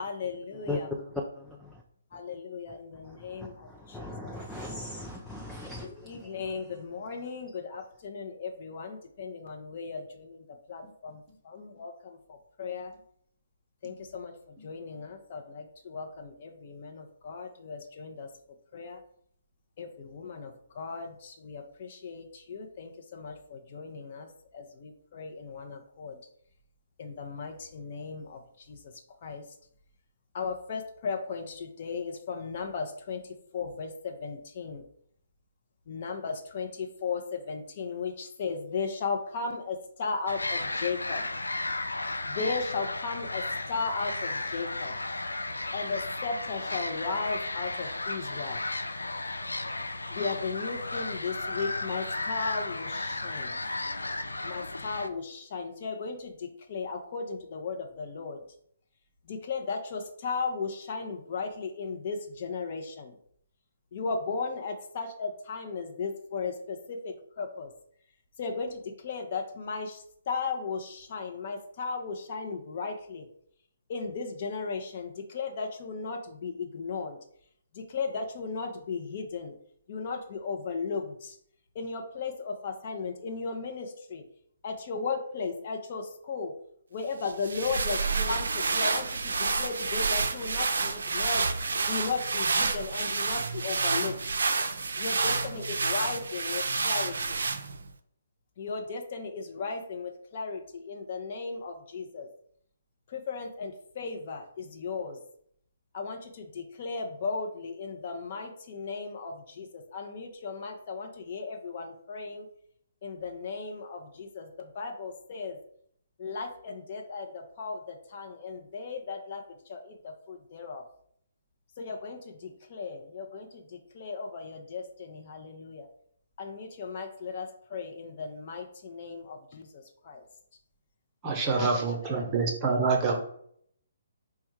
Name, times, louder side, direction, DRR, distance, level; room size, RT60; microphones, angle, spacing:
voice 1, 0.0-0.9 2.1-4.3 6.0-12.9 13.8-18.3 18.7-19.0 19.8-26.2 27.0-28.9 29.2-29.5 30.3-34.8 35.9-41.3 42.2-45.0 45.7-48.6 50.1-53.6 54.4-58.4 59.3-63.2 63.9-67.7 68.4-73.3 73.9-77.2 77.7-79.5 79.9-81.4 81.7-84.2 84.6-86.5 86.9-91.5 91.9-94.2 95.0-97.4 98.6-102.3 103.1-105.2 105.9-112.5 113.0-115.6 116.2-120.8 121.8-125.9 126.4-130.2 131.5-132.3, left 4 dB, 45° left, 4 dB, 0.6 m, -36 dB
voice 2, 0.5-1.8 3.0-6.8, left 2 dB, 5° left, -1 dB, 0.4 m, -39 dB
sound 1, 40.3-55.1, left 2 dB, 80° left, 0.4 m, -34 dB
sound 2, 87.2-97.9, right 4 dB, 65° right, 0.4 m, -29 dB
voice 3, 131.2-133.1, right 4 dB, 20° right, 1 dB, 1.0 m, -26 dB
4.4 x 2.3 x 4.5 m, 0.66 s
figure-of-eight pair, 135°, 0 cm